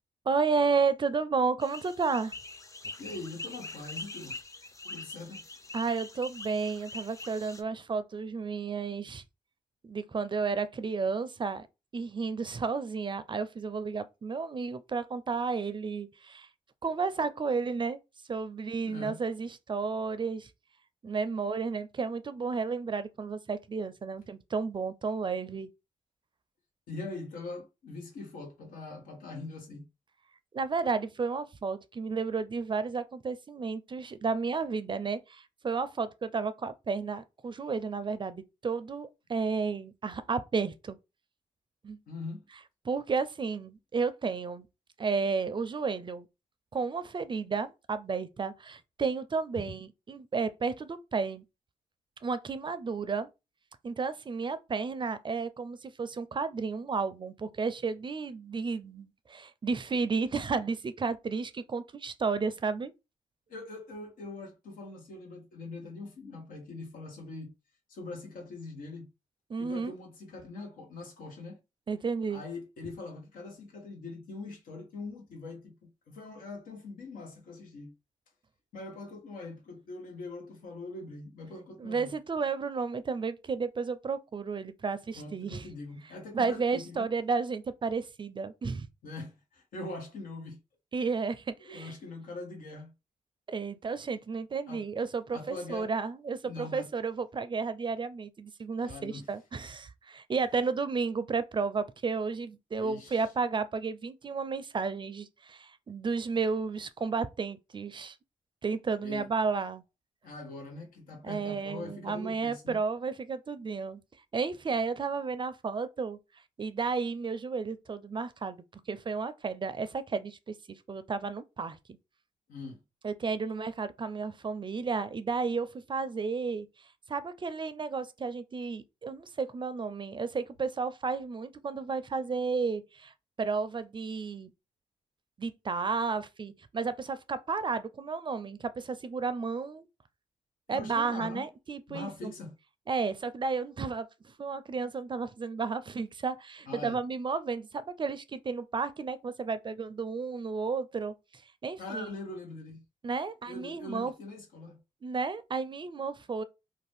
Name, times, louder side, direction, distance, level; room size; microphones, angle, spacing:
voice 1, 0.3-2.3 5.7-9.2 9.8-11.7 11.9-16.5 16.8-18.0 18.3-20.5 21.0-25.7 30.5-41.0 41.8-42.0 42.9-44.7 45.0-46.3 46.7-51.4 52.2-53.3 53.8-62.9 69.5-69.9 71.9-72.4 81.8-85.7 86.3-88.9 90.9-91.9 93.5-108.2 108.6-109.8 111.2-114.0 114.3-116.2 116.6-122.0 123.0-134.5 135.4-139.9 140.7-142.3 142.9-152.1 153.0-154.1 155.0-156.4, right 4 dB, 35° right, 0.4 m, -32 dB
sound 1, 1.6-7.6, left 2 dB, 25° left, 0.5 m, -43 dB
voice 2, 3.0-4.4 4.8-5.4 18.8-19.2 26.9-29.8 42.1-42.4 63.5-67.5 67.9-69.1 69.6-71.6 72.3-75.7 76.1-78.0 78.7-82.2 85.2-87.1 89.0-90.6 91.6-92.9 94.7-94.8 95.3-95.9 96.4-96.9 98.8-99.3 102.8-103.2 109.0-109.3 110.2-112.8 122.5-122.8 140.7-141.5 141.9-142.5 146.7-147.0 151.8-152.8 153.5-154.8, left 3 dB, 85° left, 1.0 m, -42 dB
2.5 x 2.1 x 3.4 m
cardioid pair, 65°, 14 cm